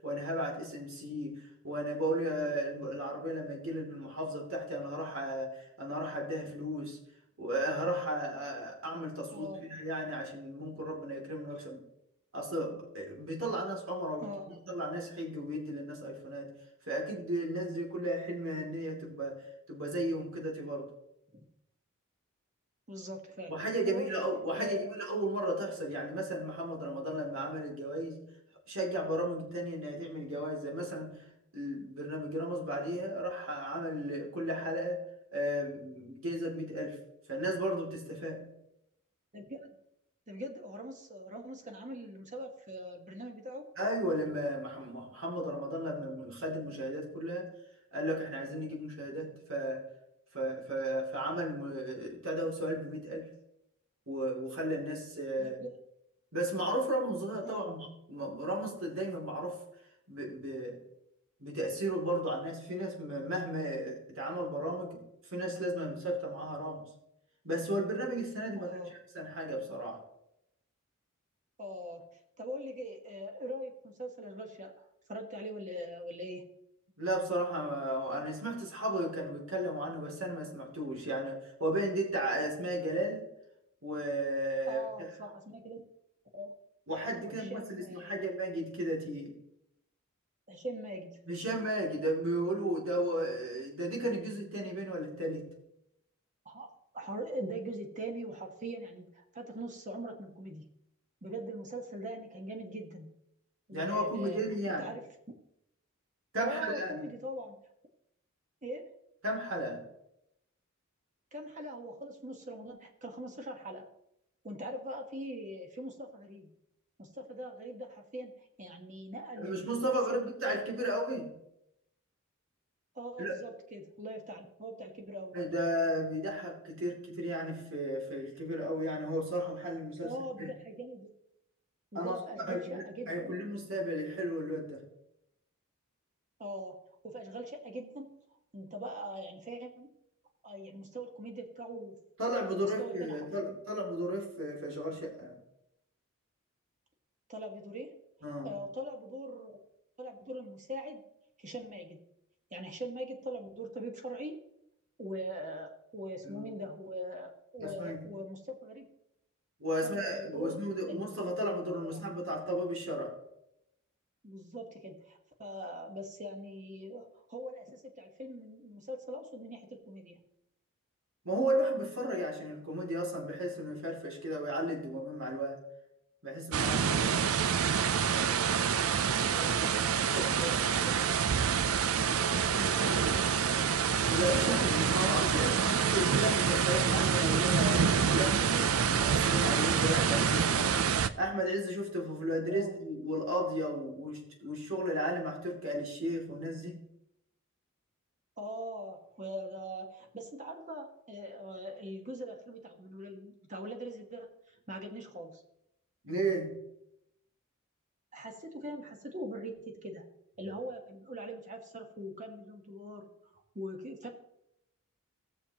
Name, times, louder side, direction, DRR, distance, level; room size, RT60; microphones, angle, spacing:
voice 1, 0.0-7.0 7.4-11.8 12.3-14.3 14.7-16.5 16.9-20.9 23.5-28.3 28.7-31.2 31.5-35.0 35.3-37.0 37.3-38.5 43.8-47.5 47.9-49.9 50.3-53.3 54.1-55.6 56.3-59.6 60.1-60.8 61.4-66.9 67.4-70.0 77.0-83.2 83.8-85.1 86.9-89.4 91.3-95.5 103.7-104.9 106.3-107.1 109.2-109.8 119.4-121.3 123.2-123.4 125.3-130.5 131.9-134.8 142.2-145.4 148.2-148.5 156.2-156.5 157.6-158.1 159.6-163.2 171.2-175.6 176.2-177.1 179.4-179.5 180.1-180.3 184.1-190.9 191.2-196.8 206.0-206.6, right 1 dB, 70° right, 0 dB, 2.7 m, -34 dB
voice 2, 14.2-14.6 21.3-21.4 22.9-23.5 23.9-24.2 24.5-24.9 39.3-39.8 40.3-43.6 55.4-55.7 57.4-57.7 68.5-68.9 71.6-72.1 72.4-76.5 84.7-85.8 86.3-86.5 87.2-88.2 90.5-91.2 96.4-96.7 96.9-100.7 101.2-103.1 103.7-105.0 106.4-107.6 108.6-108.9 111.3-113.9 114.4-116.5 117.0-118.3 118.6-120.2 120.5-120.9 122.9-125.4 130.0-131.1 131.9-133.4 136.4-136.8 137.0-138.1 138.5-139.9 140.4-142.0 142.5-143.5 147.3-149.5 150.0-151.0 151.4-152.0 152.5-154.4 155.0-158.9 159.8-161.0 161.8-162.0 164.2-170.2 179.2-179.8 180.1-181.3 182.2-183.5 192.5-192.8 198.4-204.3 204.7-205.4 208.1-210.1 210.4-214.1, equal, 35° right, 3 dB, 1.4 m, -42 dB
sound 1, 176.5-191.1, right 7 dB, 90° right, 0.5 m, -27 dB
17.5 x 7.1 x 2.9 m, 0.81 s
head